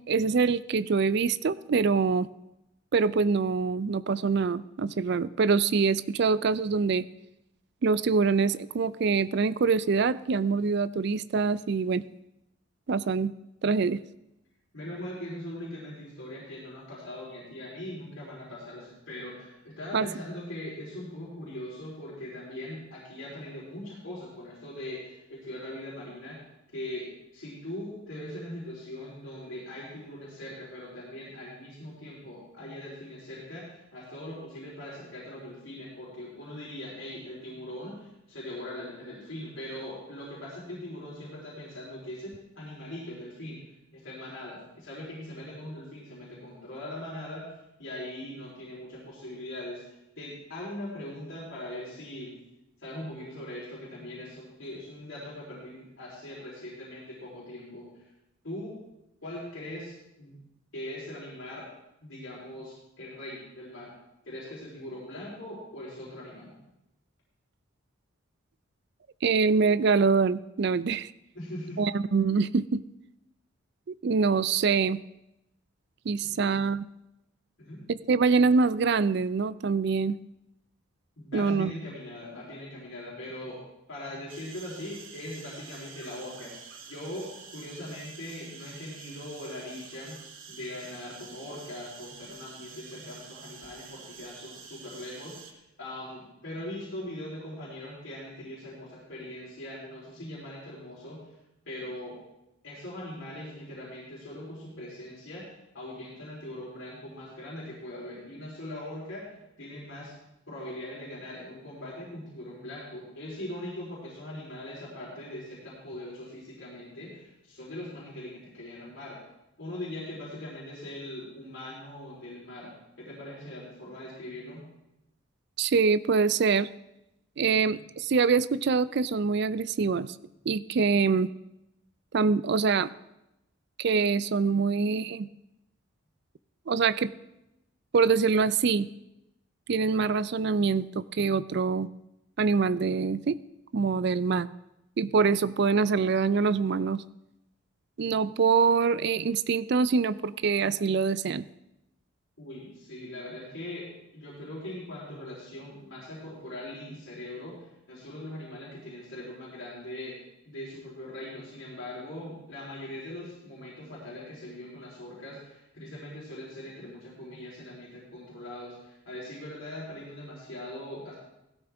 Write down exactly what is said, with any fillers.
Ese es el que yo he visto, pero, pero pues no, no pasó nada así raro. Pero sí he escuchado casos donde los tiburones como que traen curiosidad y han mordido a turistas y bueno, pasan tragedias. Menos mal que esas son únicamente historias que no nos han pasado ni a ti ni a mí y nunca van a pasar, eso espero. Estaba Ah, sí. pensando que es un poco curioso porque también aquí he aprendido muchas cosas con esto de estudiar la vida marina, que si tú te ves en la situación donde hay tiburones cerca, pero también al mismo tiempo haya delfines cerca, haz todo lo posible para acercarte a los delfines, porque uno diría, hey, el tiburón se devora el, el delfín, pero lo que pasa es que el tiburón siempre está pensando que ese animalito, el delfín, está en manada y sabe que si se mete con un delfín, se mete con toda la manada y ahí no tiene muchas posibilidades. Te hago una pregunta para ver si sabes un poquito sobre esto, que también es un, es un dato que aprendí hace recientemente poco tiempo. ¿Tú cuál crees que es el animal, digamos, el rey del mar? ¿Crees que es el tiburón blanco o es otro animal? El megalodón, no me No sé, quizá. Ujú. Es que hay ballenas más grandes, ¿no? También. Va- No, Vas bien no. encaminada, vas bien encaminada, pero para decírtelo así, es básicamente la orca. Yo, curiosamente, no he tenido la dicha de nadar con orcas o estar en un ambiente cercano a estos animales porque queda su- súper lejos. Am, pero he visto videos de compañeros que han tenido esa hermosa experiencia. No sé si llamar esto hermoso, pero esos animales literalmente solo con su presencia ahuyentan al tiburón blanco más grande que pueda haber. Y una sola orca tiene más probabilidades de ganar en un combate que un tiburón blanco. Es irónico porque esos animales, aparte de ser tan poderosos físicamente, son de los más inteligentes que hay en el mar. Uno diría que básicamente es el humano del mar. ¿Qué te parece esa forma de describirlo? Sí, puede ser. Eh, sí, había escuchado que son muy agresivas y que, mm, tam- o sea, que son muy, o sea, que, por decirlo así, tienen más razonamiento que otro animal de, sí, como del mar. Y por eso pueden hacerle daño a los humanos, no por eh, instinto, sino porque así lo desean. Uy, sí, la verdad es que yo creo que en cuanto a relación masa corporal y cerebro, es uno de los animales que tiene el cerebro más grande de su propio reino. Sin embargo, la mayoría de los momentos fatales que se viven con las orcas, tristemente suelen ser, entre muchas comillas, en ambientes controlados. A decir verdad, aprendo demasiado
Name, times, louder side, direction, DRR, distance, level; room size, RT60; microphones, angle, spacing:
voice 1, 0.1-2.3 2.9-7.1 7.8-12.0 12.9-13.3 13.6-14.0 19.9-20.1 69.2-71.1 71.8-72.8 74.0-75.0 76.1-76.8 77.9-80.2 81.3-81.7 125.6-126.7 127.4-130.1 130.5-131.3 132.1-132.9 133.8-135.3 136.7-137.1 137.9-138.9 139.7-141.9 142.4-143.4 143.7-144.5 145.0-147.0 148.0-151.4, right 5 dB, 55° right, 17 dB, 0.4 m, -25 dB
voice 2, 14.7-26.4 26.7-43.6 43.9-47.5 47.8-52.4 52.8-58.1 58.4-58.8 59.2-59.9 60.2-60.4 60.7-61.7 62.0-63.9 64.2-66.6 71.3-71.8 76.2-76.5 77.6-77.8 81.2-83.6 83.9-90.2 90.5-101.2 101.7-102.2 102.6-105.4 105.7-110.1 110.5-119.2 119.6-122.7 123.0-124.7 127.5-127.8 152.4-153.9 154.1-160.1 160.5-171.2, left 1 dB, 65° left, -7 dB, 3.7 m, -41 dB
sound 1, 84.3-95.5, right 6 dB, 70° right, 1.4 m, -48 dB
16.5 x 12.5 x 3.5 m, 0.90 s
head